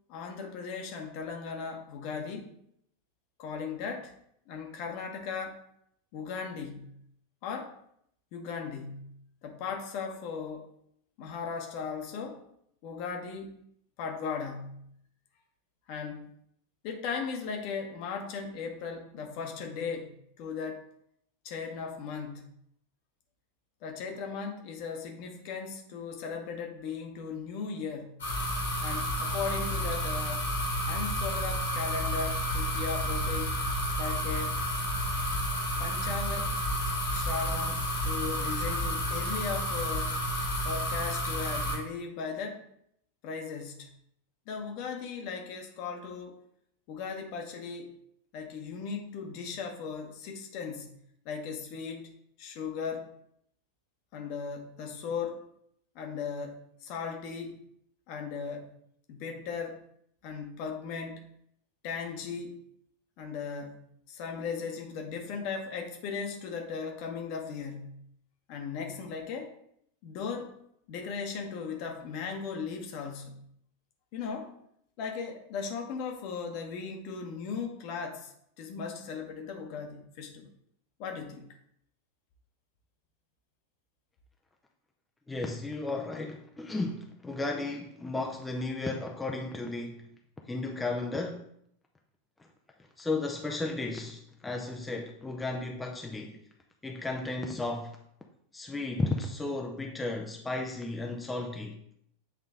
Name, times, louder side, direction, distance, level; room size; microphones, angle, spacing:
voice 1, 0.1-2.6 3.4-4.1 4.5-5.6 6.1-7.0 7.4-7.8 8.3-10.7 11.2-12.4 12.8-13.6 14.0-14.9 15.9-16.3 16.8-20.8 21.4-22.5 23.8-28.2 28.8-30.5 30.8-33.6 34.0-34.5 35.8-36.6 37.1-40.1 40.6-42.6 43.2-43.9 44.5-46.4 46.9-48.0 48.3-50.9 51.2-52.1 52.4-53.1 54.1-55.5 55.9-57.7 58.1-58.7 59.1-59.9 60.2-61.3 61.8-62.6 63.2-63.8 64.1-68.0 68.5-69.6 70.0-70.6 70.9-73.4 74.1-74.6 75.0-78.3 78.6-80.5 81.0-81.5, left 5 dB, 45° left, 1.0 m, -37 dB
sound 1, 28.2-41.8, equal, 65° left, 1.6 m, -31 dB
voice 2, 85.3-90.1 90.5-91.4 93.0-96.4 96.8-98.0 98.5-101.8, left 2 dB, 10° left, 0.5 m, -34 dB
8.3 x 3.2 x 3.7 m
figure-of-eight pair, 90°, 0 cm